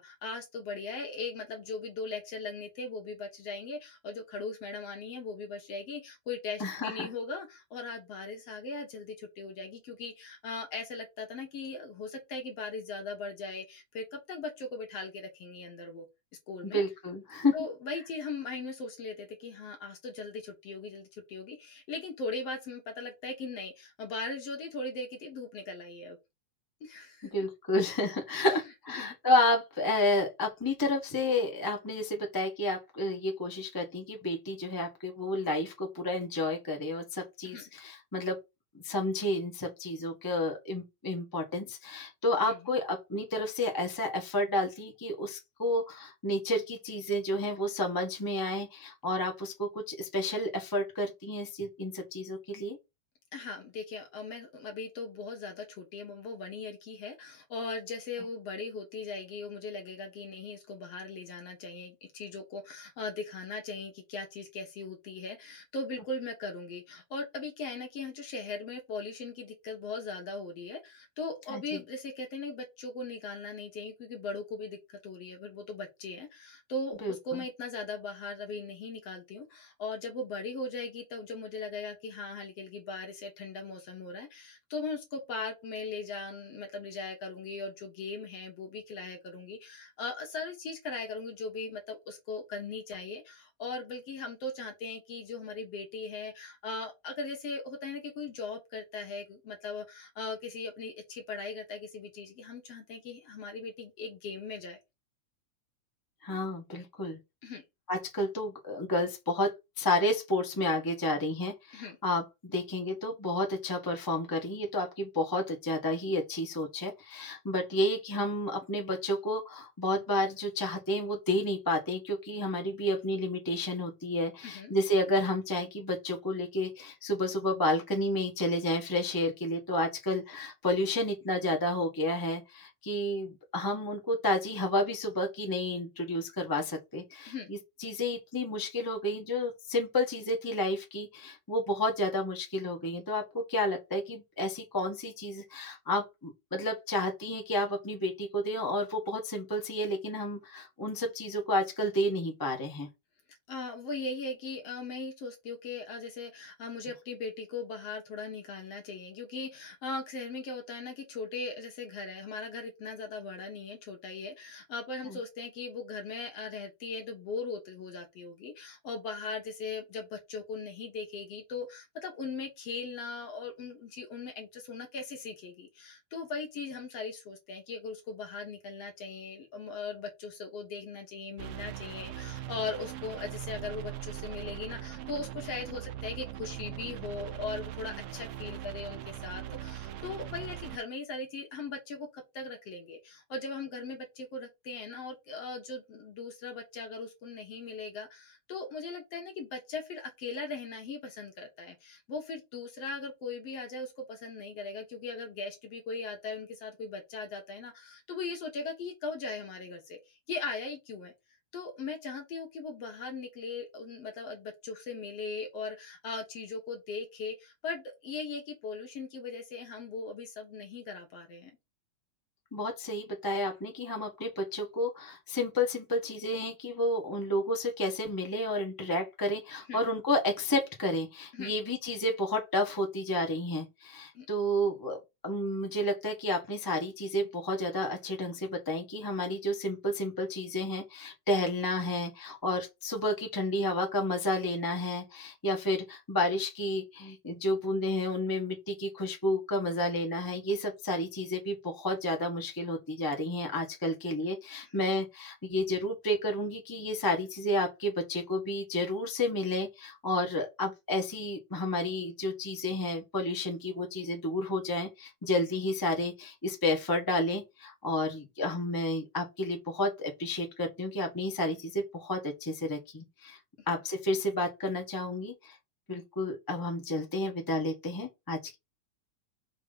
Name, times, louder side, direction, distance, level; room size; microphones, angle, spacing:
voice 1, 0.0-16.1 16.5-16.8 17.5-26.2 26.8-27.3 29.0-29.1 37.4-37.6 42.4-42.7 53.3-104.8 107.4-107.6 111.7-112.0 124.4-124.7 137.3-137.5 153.5-210.0 210.3-211.1 211.5-221.5 229.7-229.8 231.3-231.5 234.1-234.3 254.7-255.0, left 4 dB, 60° left, 2.4 m, -39 dB
voice 2, 6.6-7.1 16.7-17.5 27.3-38.4 38.7-52.8 71.5-71.8 77.0-77.1 106.2-107.2 107.9-109.5 109.8-152.9 165.0-165.2 222.5-235.0 235.2-273.4 273.7-275.6 275.9-278.5, left 1 dB, 10° left, 1.0 m, -31 dB
sound 1, 181.4-190.8, right 13 dB, 75° right, 1.3 m, -40 dB
6.1 x 3.2 x 5.6 m
omnidirectional pair, 3.3 m